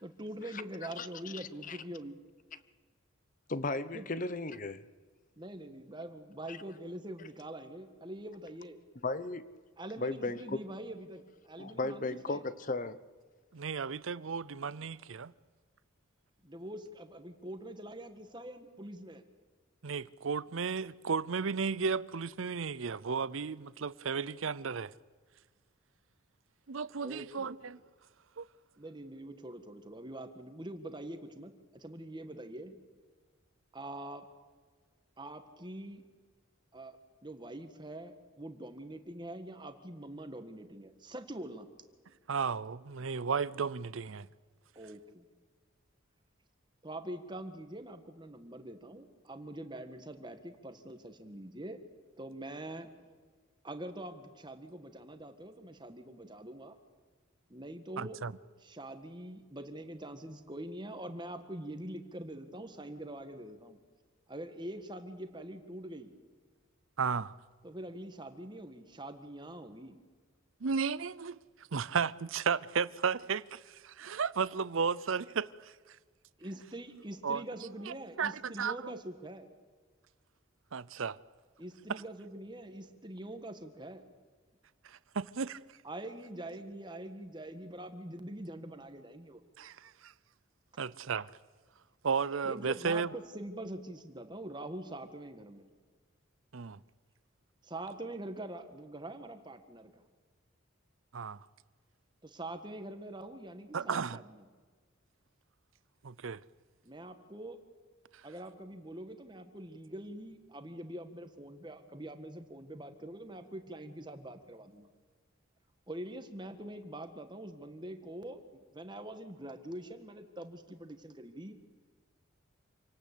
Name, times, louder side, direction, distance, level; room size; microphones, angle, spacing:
voice 1, 0.0-2.2 3.9-4.1 5.4-8.8 9.8-12.4 16.4-19.2 27.0-27.6 28.8-32.8 33.7-34.3 35.2-36.0 36.7-41.7 44.8-45.3 46.8-51.8 52.2-52.9 53.6-56.8 57.5-58.2 58.6-63.8 64.3-66.1 67.6-70.0 76.4-79.5 81.6-84.1 85.8-89.4 92.4-95.7 97.6-100.0 102.2-104.5 106.8-107.6 108.2-114.9 115.9-121.6, right 1 dB, 20° right, 1.7 m, -44 dB
voice 2, 1.3-1.8 3.5-4.9 6.5-6.6 9.0-9.5 10.0-10.6 11.6-13.0, left 3 dB, 40° left, 0.9 m, -35 dB
voice 3, 13.5-15.3 19.8-24.9 26.7-27.8 28.4-28.5 42.3-44.3 58.0-58.3 67.0-67.3 70.6-71.4 71.7-75.7 77.2-77.4 77.9-79.0 80.7-81.2 81.9-82.0 84.8-85.6 89.6-90.1 90.8-91.3 92.0-93.1 96.5-96.8 101.1-101.4 103.7-104.2 106.0-106.4, right 5 dB, 75° right, 0.6 m, -34 dB
27.0 x 18.5 x 8.5 m
head